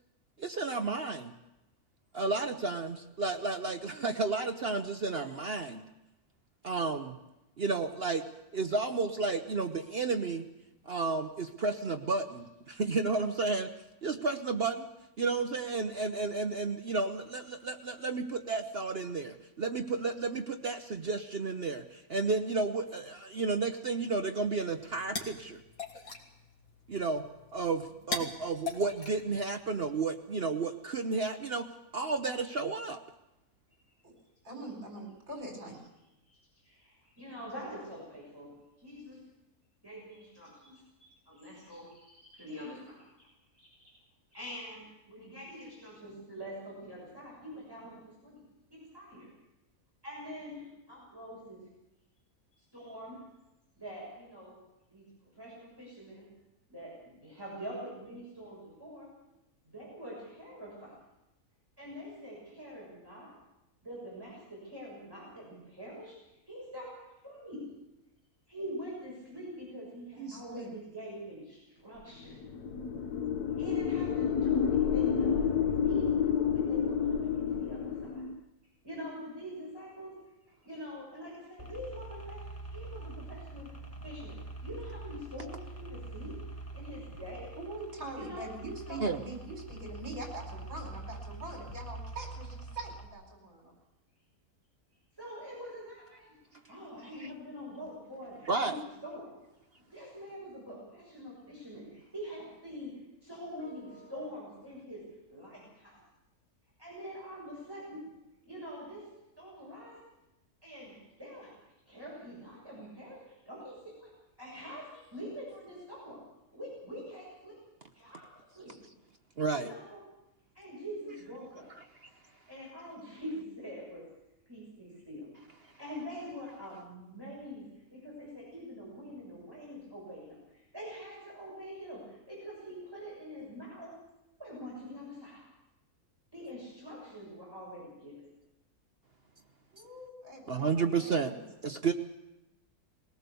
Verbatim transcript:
It's in our mind. A lot of times, like like like like a lot of times, it's in our mind. Um, you know, like it's almost like you know the enemy um, is pressing a button. You know what I'm saying? Just pressing a button. You know what I'm saying? And and and and you know, let, let, let, let me put that thought in there. Let me put let, let me put that suggestion in there. And then you know, uh, you know, next thing you know, there's gonna be an entire picture. You know, of of of what didn't happen or what you know what couldn't happen. You know, all that'll show up. I'm gonna, I'm gonna, go ahead, Tanya. You know, that is so faithful. Jesus gave the instructions of let's go to the other side. And when he gave the instructions to let's go to the other side, he went down with the sleep. He was tired. And then up goes this storm that, you know, these professional fishermen that have dealt with many storms before, they were terrified. And they said, care not, does the master care not that we perish? He set free. He went to sleep because he had already gave instructions. He didn't have to do anything else. He knew that they were going to make it to the other side. You know, these disciples, you know, and like I said, these were he was a professional fisherman. You know how many storms he would see in his day? Oh, Tony, you know, baby, you speaking to me, you speaking to me. I got to run, I got to run. Y'all don't catch what you say, I'm about to run. So it was not like, oh, I haven't been on boat for a right. This man was a professional fisherman. He had seen so many storms in his lifetime. And then all of a sudden, you know, this storm arises, and they're like, care we not that we perish? Don't you see what? And how sleeping through this storm? We we can't sleep. How sleep? Right. You know? And Jesus woke up, and all Jesus said was, peace be still. And they were amazed because they said even the wind and the waves obey him. They had to obey him because he put it in his mouth. We're going to the other side. The instructions were already given. A hundred percent. It's good.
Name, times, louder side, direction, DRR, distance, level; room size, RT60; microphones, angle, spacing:
voice 1, 0.4-1.3 2.1-5.8 6.6-7.2 7.6-8.2 8.5-10.4 10.9-13.7 14.0-14.9 15.2-25.6 26.9-27.2 27.5-33.0 89.0-89.2 97.2-97.3 98.5-98.8 119.4-119.7 140.5-141.3 141.6-141.9, right 4 dB, 45° right, 7 dB, 1.0 m, -32 dB
sound 1, 24.7-30.0, left 4 dB, 70° left, 2.5 m, -42 dB
voice 2, 34.4-35.9 70.2-70.7 87.5-93.7 139.7-141.9, right 2 dB, 65° right, 1 dB, 5.3 m, -43 dB
voice 3, 36.2-39.2 39.8-43.3 44.3-48.4 48.7-49.3 50.0-51.6 52.6-53.2 53.8-54.6 54.9-55.1 55.3-56.2 56.7-59.1 59.6-60.9 61.8-63.3 63.8-66.1 66.5-67.6 68.5-72.4 73.6-75.4 75.8-78.2 78.8-80.1 80.6-82.4 82.7-83.7 84.0-84.4 84.6-86.4 86.7-87.5 88.1-88.5 88.9-89.1 95.2-96.4 96.7-98.3 98.6-99.3 99.9-105.0 105.3-106.0 106.8-108.0 108.4-109.1 109.4-110.1 110.6-111.5 111.9-114.1 114.4-116.2 116.5-117.6 117.9-118.7 119.5-120.0 120.5-121.7 122.5-124.0 124.4-125.3 125.8-127.6 127.9-133.9 134.4-135.5 136.3-138.3, equal, 15° right, -5 dB, 6.8 m, -45 dB
sound 2, 72.3-78.4, left 8 dB, 90° left, 1.4 m, -29 dB
sound 3, 81.6-93.1, right 2 dB, 10° left, 1.3 m, -44 dB
21.0 x 18.0 x 6.9 m, 0.96 s
omnidirectional pair, 1.6 m